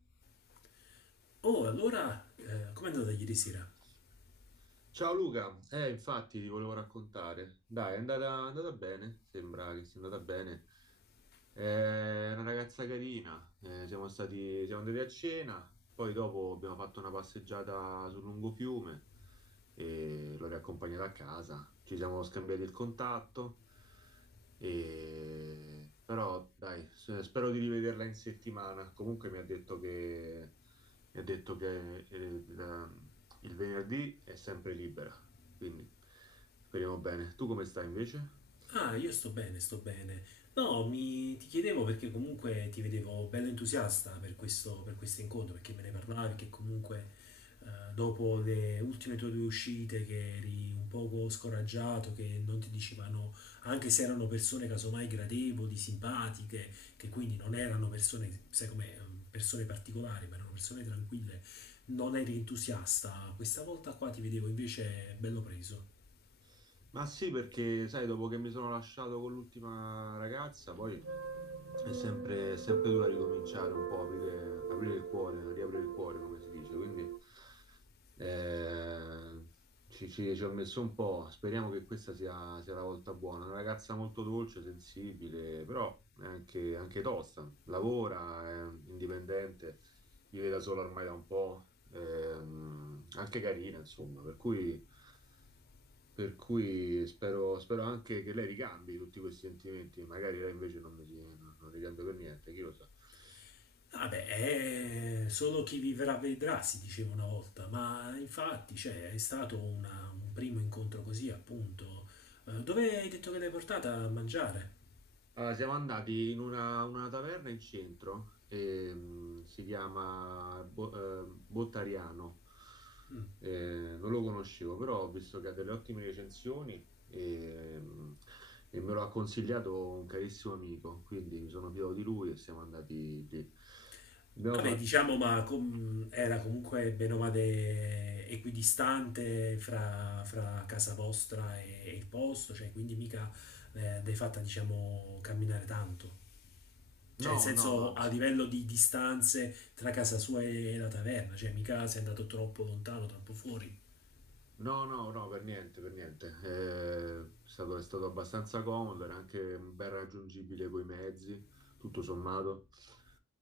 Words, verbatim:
Oh, allora, eh, com'è andata ieri sera? Ciao Luca, eh, infatti ti volevo raccontare. Dai, è andata, è andata bene, sembra che sia andata bene. È una ragazza carina, eh, siamo stati, siamo andati a cena, poi dopo abbiamo fatto una passeggiata sul lungofiume e l'ho riaccompagnata a casa. Ci siamo scambiati il contatto, e... però dai, s- spero di rivederla in settimana. Comunque mi ha detto che, mi ha detto che eh, il, il venerdì è sempre libera, quindi speriamo bene. Tu come stai invece? Ah, io sto bene, sto bene. No, mi, ti chiedevo perché comunque ti vedevo bello entusiasta per questo, per questo incontro, perché me ne parlavi che comunque eh, dopo le ultime tue due uscite che eri un poco scoraggiato, che non ti dicevano, anche se erano persone casomai gradevoli, simpatiche, che quindi non erano persone, sai com'è, persone particolari, ma erano persone tranquille, non eri entusiasta. Questa volta qua ti vedevo invece bello preso. Ma sì, perché sai, dopo che mi sono lasciato con l'ultima ragazza, poi è sempre, è sempre dura ricominciare un po', aprire, aprire il cuore, riaprire il cuore, come si dice. Quindi eh, ci, ci- ci ho messo un po', speriamo che questa sia, sia la volta buona. Una ragazza molto dolce, sensibile, però è anche, anche tosta, lavora, è indipendente, vive da sola ormai da un po', ehm, anche carina, insomma, per cui... Per cui spero, spero anche che lei ricambi tutti questi sentimenti, magari lei invece non, mi, non, non ricambia per niente, chi lo sa. Vabbè, eh, solo chi vivrà vedrà, si diceva una volta, ma infatti, cioè, è stato una- un primo incontro così, appunto. Eh, dove hai detto che l'hai portata a mangiare? Allora, siamo andati in una, una taverna in centro, ehm, si chiama Bo- eh, Bottariano. Eh, non lo conoscevo, però ho visto che ha delle ottime recensioni e, e me lo ha consigliato un carissimo amico, quindi mi sono fidato di lui e siamo andati lì. Abbiamo Vabbè, fatto... diciamo, ma com- era comunque bene o male equidistante fra, fra casa vostra e, e il posto, cioè quindi mica eh, l'hai fatta, diciamo, camminare tanto. Cioè, nel No, no, senso, a no. livello di distanze tra casa sua e la taverna, cioè mica sei andato troppo lontano, troppo fuori. No, no, no, per niente, per niente. Eh, È stato, è stato abbastanza comodo, era anche ben raggiungibile coi mezzi, tutto sommato.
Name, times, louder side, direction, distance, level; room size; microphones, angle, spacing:
voice 1, 1.4-3.7 38.7-47.3 47.6-65.8 103.9-112.0 112.5-114.7 123.1-123.3 133.9-134.0 134.5-146.1 147.2-153.7, left 4 dB, 45° left, 0.4 m, -36 dB
voice 2, 4.9-10.8 11.6-15.7 16.0-19.0 19.8-23.5 23.8-24.2 24.6-30.5 31.1-33.1 33.4-35.2 35.6-36.4 36.7-38.3 38.6-38.7 66.6-66.7 66.9-71.0 71.8-77.8 78.2-79.5 79.9-89.8 90.3-91.6 91.9-95.2 96.2-103.4 115.4-123.1 123.4-126.8 127.1-134.0 134.4-134.8 147.2-147.9 154.6-161.4 161.8-163.1, right 1 dB, 20° right, 0.5 m, -40 dB
sound 1, 70.7-77.2, right 7 dB, 75° right, 0.5 m, -39 dB
4.2 x 2.2 x 4.6 m
head